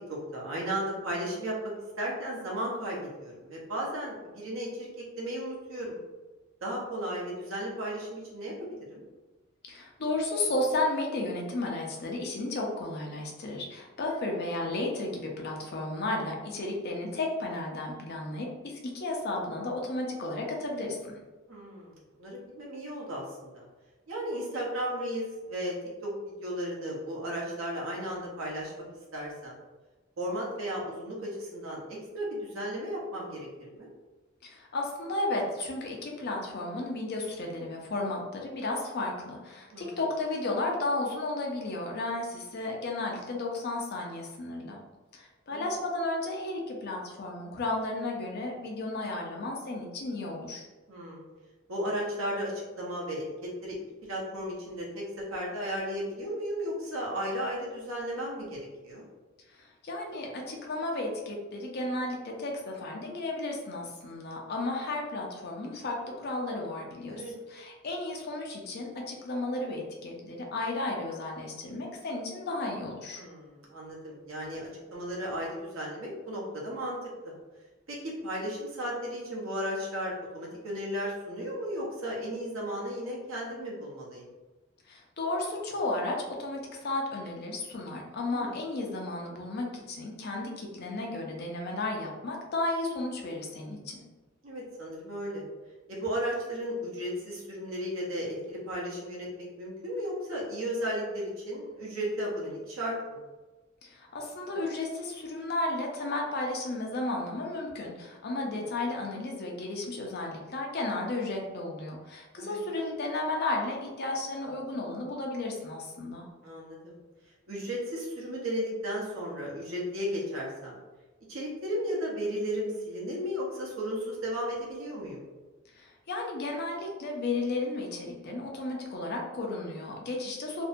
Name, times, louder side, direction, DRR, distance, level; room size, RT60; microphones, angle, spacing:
voice 1, 0.1-1.6 2.0-6.0 6.6-8.5 8.9-9.0 21.5-23.2 23.5-23.6 24.1-25.8 26.0-28.7 29.1-29.5 30.2-33.9 39.7-40.0 45.5-45.7 50.9-51.3 51.7-55.0 55.3-59.0 67.1-67.3 73.1-77.0 77.9-84.3 88.3-88.6 94.4-95.4 95.9-103.2 108.5-108.6 112.4-112.6 116.4-116.9 117.5-120.8 121.3-125.2, equal, 80° right, -3 dB, 0.8 m, -35 dB
voice 2, 9.6-21.2 34.4-44.8 45.1-50.7 59.5-73.2 84.9-94.0 103.8-116.3 125.8-130.6, left 2 dB, 50° left, 0 dB, 0.5 m, -33 dB
2.6 x 2.1 x 2.5 m, 1.2 s
head